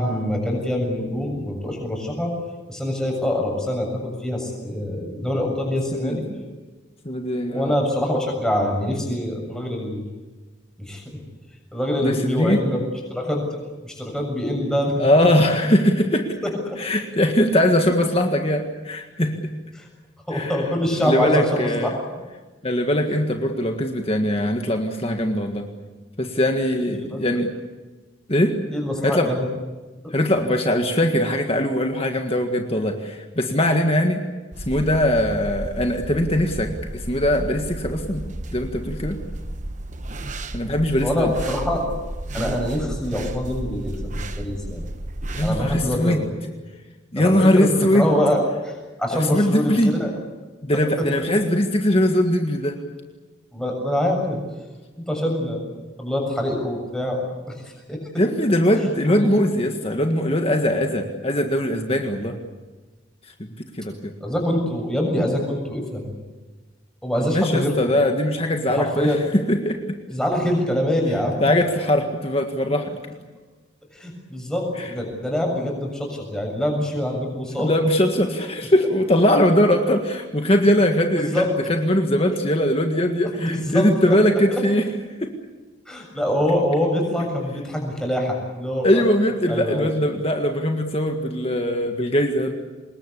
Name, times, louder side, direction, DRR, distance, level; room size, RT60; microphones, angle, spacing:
voice 1, 0.0-2.3 2.7-6.2 7.5-10.0 10.8-11.0 11.7-12.8 13.1-13.5 13.8-15.0 16.4-16.8 19.8-19.9 20.3-21.9 26.9-27.2 28.7-29.5 41.0-41.9 42.3-44.9 45.4-46.3 47.2-47.7 47.9-48.7 49.0-50.1 53.5-54.4 55.0-55.7 56.0-57.2 57.5-58.2 59.2-59.3 64.2-66.1 67.0-67.8 68.7-69.2 70.1-71.3 73.9-77.7 81.1-81.5 82.9-83.1 83.4-84.2 84.5-84.6 85.9-89.0 89.5-89.9, left 1 dB, 5° left, 1 dB, 7.1 m, -24 dB
voice 2, 7.1-7.7 12.0-12.6 15.0-16.4 16.8-19.3 20.3-20.5 21.0-21.9 22.6-25.7 26.2-27.5 28.3-28.6 29.0-29.3 30.1-34.2 34.7-38.2 38.5-39.2 40.5-41.3 45.3-46.2 47.1-48.1 49.1-49.9 50.6-52.8 58.2-62.4 63.4-64.1 67.2-69.8 71.4-73.0 74.8-74.9 77.6-84.9 85.2-85.3 88.8-92.5, left 1 dB, 30° left, 4 dB, 1.8 m, -21 dB
sound 1, 34.5-46.0, right 1 dB, 40° right, 1.0 m, -32 dB
25.5 x 21.5 x 8.6 m, 1.2 s
head